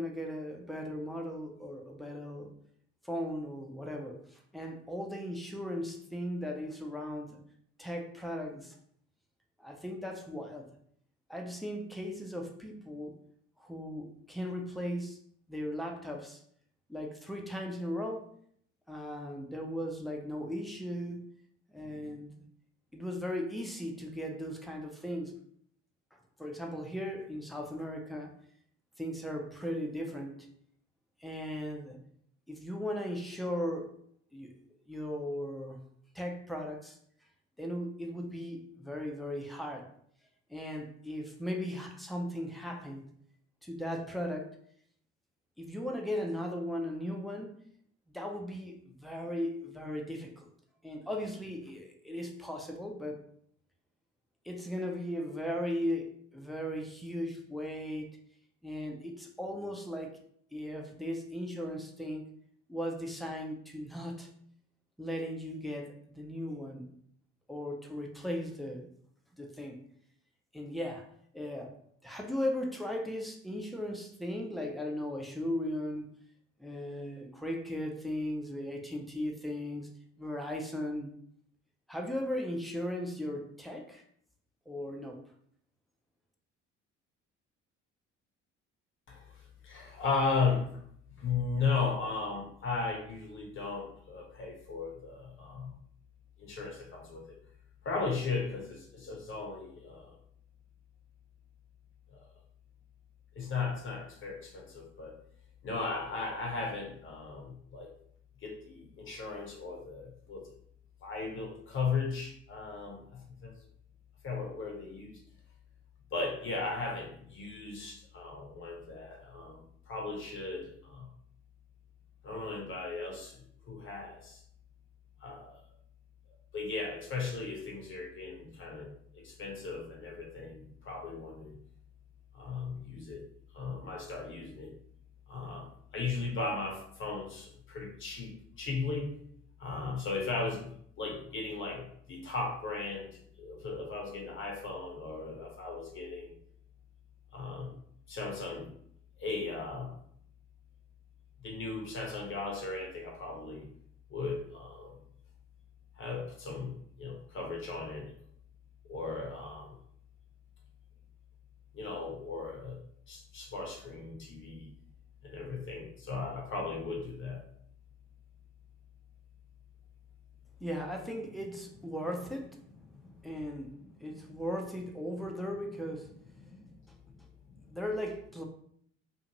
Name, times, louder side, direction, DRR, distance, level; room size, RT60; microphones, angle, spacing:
voice 1, 0.0-2.5 3.0-7.4 7.8-8.7 9.6-10.7 11.3-13.2 13.6-15.2 15.5-16.4 16.9-18.2 18.9-21.2 21.7-22.3 22.9-25.3 26.4-28.3 29.0-30.5 31.2-32.0 32.5-33.9 34.3-34.5 34.9-35.8 36.1-37.0 37.6-39.9 40.5-43.1 43.6-44.5 45.6-47.6 48.1-50.5 50.8-53.2 54.4-58.1 58.6-60.2 60.5-62.3 62.7-64.3 65.0-66.9 67.5-68.9 69.3-69.8 70.5-71.1 71.3-71.7 72.0-76.1 76.6-79.9 80.2-81.1 81.9-84.0 84.7-85.2 170.6-172.6 173.2-176.1 177.7-178.4, left 1 dB, ahead, 2 dB, 0.4 m, -37 dB
voice 2, 89.1-90.7 91.2-95.7 96.4-97.4 97.8-100.2 102.1-102.3 103.3-105.2 105.6-107.9 108.4-110.5 111.0-113.6 114.2-115.2 116.1-121.1 122.2-124.4 125.2-125.6 126.5-131.6 132.3-133.2 133.5-134.8 135.3-139.2 139.6-146.3 147.3-147.8 148.1-148.7 149.2-150.0 151.4-153.7 154.1-155.0 156.0-158.2 158.8-159.8 161.7-162.8 163.1-164.7 165.2-167.4 172.9-173.1 174.1-174.4 176.4-176.7 177.5-177.6, left 4 dB, 35° left, 2 dB, 0.7 m, -37 dB
2.6 x 2.4 x 2.9 m, 0.65 s
figure-of-eight pair, 50°, 36 cm